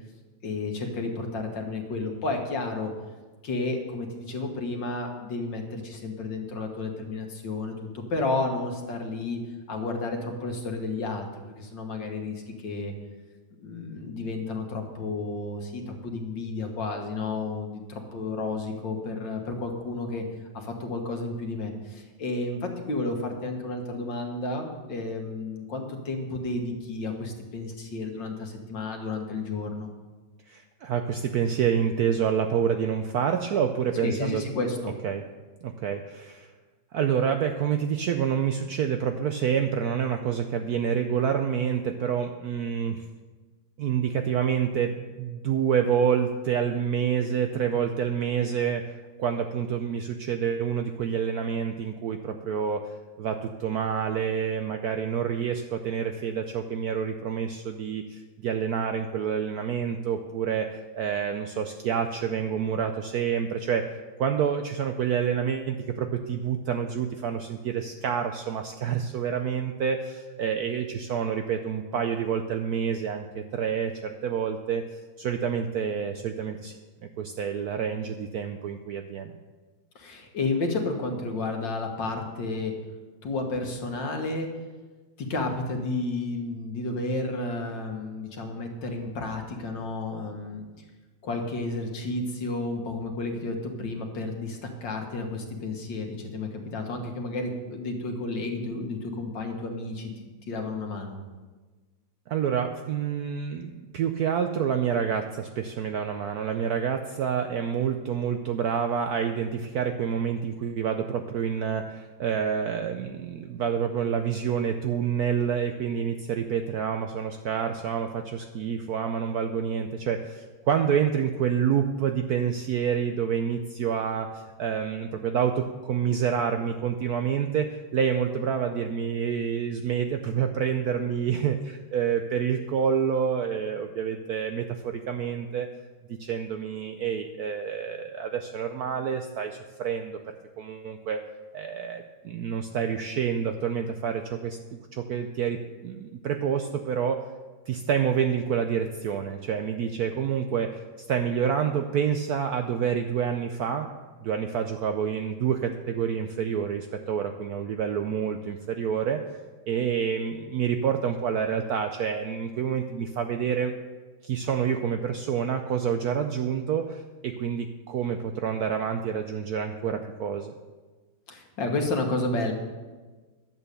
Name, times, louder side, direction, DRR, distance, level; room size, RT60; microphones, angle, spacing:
voice 1, 0.4-2.9 3.4-9.4 9.7-12.9 13.6-20.2 20.5-29.9 34.0-34.9 80.0-82.7 83.2-84.5 85.2-90.6 91.2-101.2 171.3-172.5, left 2 dB, 70° left, 3 dB, 2.1 m, -31 dB
voice 2, 30.5-34.4 35.0-35.2 35.6-36.5 36.9-43.0 43.8-76.8 77.2-79.3 102.3-135.7 136.1-141.2 141.5-144.6 144.9-147.3 147.7-153.9 154.2-159.2 159.7-163.7 164.2-170.5, right 7 dB, 70° right, 6 dB, 0.9 m, -28 dB
11.0 x 8.0 x 6.7 m, 1.3 s
omnidirectional pair, 2.1 m